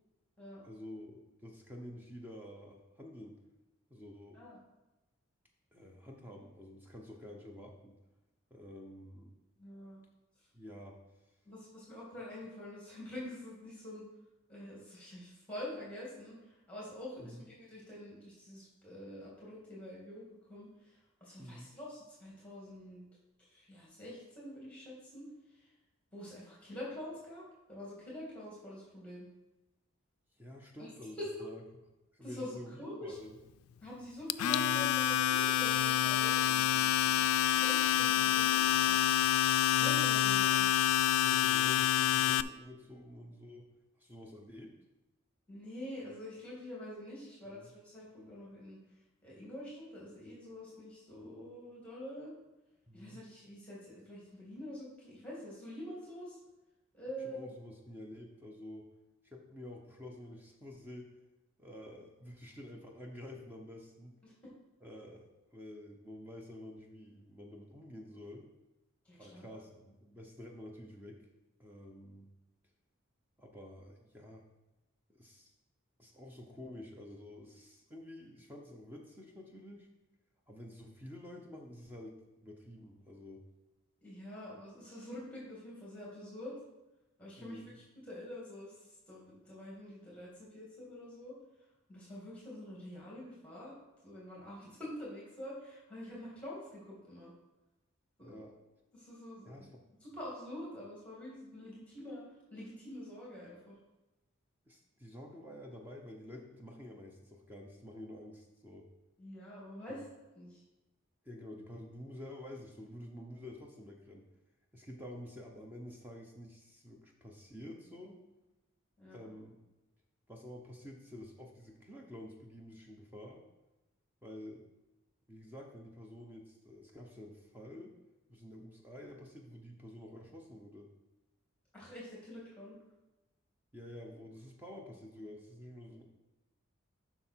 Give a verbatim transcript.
Ja. Also, das kann ja nicht jeder handeln, also Ja. äh, handhaben. Also, das kannst du auch gar nicht erwarten. Ähm, Ja. ja, Was, was mir auch gerade eingefallen ist, zum Glück ist es nicht so ein, äh, das hab ich voll vergessen, aber es ist auch, ist mir mhm. irgendwie durch, dein, durch dieses äh, Apollo-Thema irgendwie hochgekommen. Also, Mhm. weißt du noch, so zweitausendsechzehn würde ich schätzen, wo es einfach Killer-Clowns gab? Da war so Killer-Clowns voll das Problem. Ja, stimmt. Also, das war, Das war wenn die so so gut komisch. waren. Haben sie so viele Leute in das Kino Geld verschwendet? Voll unangenehm. Ja, so Leute sind durch die Wand umgezogen und so. Hast du sowas erlebt? Nee, also ich glücklicherweise nicht. Ich war da zu Mhm. dem Zeitpunkt auch noch in äh, Ingolstadt. Da ist eh sowas nicht so dolle. Ich weiß Mhm. nicht, wie es jetzt vielleicht in Berlin oder so. Okay, ich weiß nicht, hast du jemals sowas? Ich habe Äh, auch sowas nie erlebt. Also, ich habe mir auch beschlossen, wenn ich sowas sehe, äh, würde ich den einfach angreifen am besten. Äh, weil man weiß einfach nicht, wie man damit umgehen soll. ja, Ah, klar, klar. am besten rennt man natürlich weg. Ähm, aber ja, es ist auch so komisch. Also, es ist irgendwie, ich fand es auch witzig natürlich. Aber wenn es so viele Leute machen, ist es halt übertrieben. Also, Ja, aber es ist das rückblickend auf jeden Fall sehr absurd. Aber ich kann mich mh, wirklich gut erinnern, so, es, da, da war ich irgendwie dreizehn, vierzehn oder so. Und das war wirklich dann so eine reale Gefahr. So, wenn man abends unterwegs war, habe ich halt nach Clowns geguckt immer. So, ja, das ist so, so ja, ist doch, super absurd, aber es war wirklich so eine legitime, legitime Sorge einfach. ist, die Sorge war ja dabei, weil die Leute die machen ja meistens auch gar nichts, die machen ja nur Angst. So. Ja, aber man weiß Und es nicht. ja, genau, die Person, du selber weiß es, so, du würdest, man würde ja trotzdem wegrennen. Es geht darum, dass ja aber am Ende des Tages nichts wirklich passiert, so. Ja. Ähm, was aber passiert, ist ja, dass oft diese Killer-Clowns begeben sich in Gefahr, weil, wie gesagt, wenn die Person jetzt, äh, es gab ja einen Fall, das ist in der U S A ja passiert, wo die Person auch erschossen wurde. Ach echt, der Killer Clown. Ja, ja, wo, das ist ein paar Mal passiert sogar, das ist nicht nur so.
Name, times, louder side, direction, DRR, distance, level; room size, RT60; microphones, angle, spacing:
voice 1, 0.6-3.4 3.9-4.4 5.7-7.9 8.5-9.3 10.5-11.0 17.2-17.4 21.4-21.7 30.4-31.6 32.1-33.4 41.2-43.7 44.0-44.7 47.5-47.7 52.9-53.2 57.2-58.9 59.2-61.1 61.6-64.1 64.8-68.5 69.2-71.2 71.6-72.3 73.4-74.4 75.1-75.5 76.0-79.9 80.5-82.2 82.4-83.4 87.4-87.8 98.2-98.6 99.5-99.8 104.7-108.9 109.9-110.0 111.2-114.2 114.7-118.2 119.1-119.6 120.3-123.4 124.2-124.7 125.3-127.9 128.3-130.9 133.7-136.0, left 1 dB, 10° right, 0 dB, 0.8 m, -49 dB
voice 2, 9.6-10.0 10.4-10.5 11.4-14.0 14.5-23.0 23.5-25.7 26.1-29.3 30.8-30.9 31.2-31.4 32.2-33.2 33.8-37.3 37.5-39.1 39.8-40.7 45.5-48.8 49.2-52.3 52.9-56.4 56.9-57.5 64.2-64.3 69.0-69.6 84.0-86.6 87.2-91.3 91.9-93.7 94.0-97.3 98.2-98.4 98.9-99.7 100.0-102.2 102.5-103.8 109.2-110.0 110.4-110.6 119.0-119.3 131.7-132.8, left 1 dB, 5° left, -6 dB, 2.3 m, -46 dB
Domestic sounds home sounds, 34.3-42.4, left 11 dB, 85° left, 0.3 m, -28 dB
7.8 x 5.8 x 4.4 m, 1.0 s
head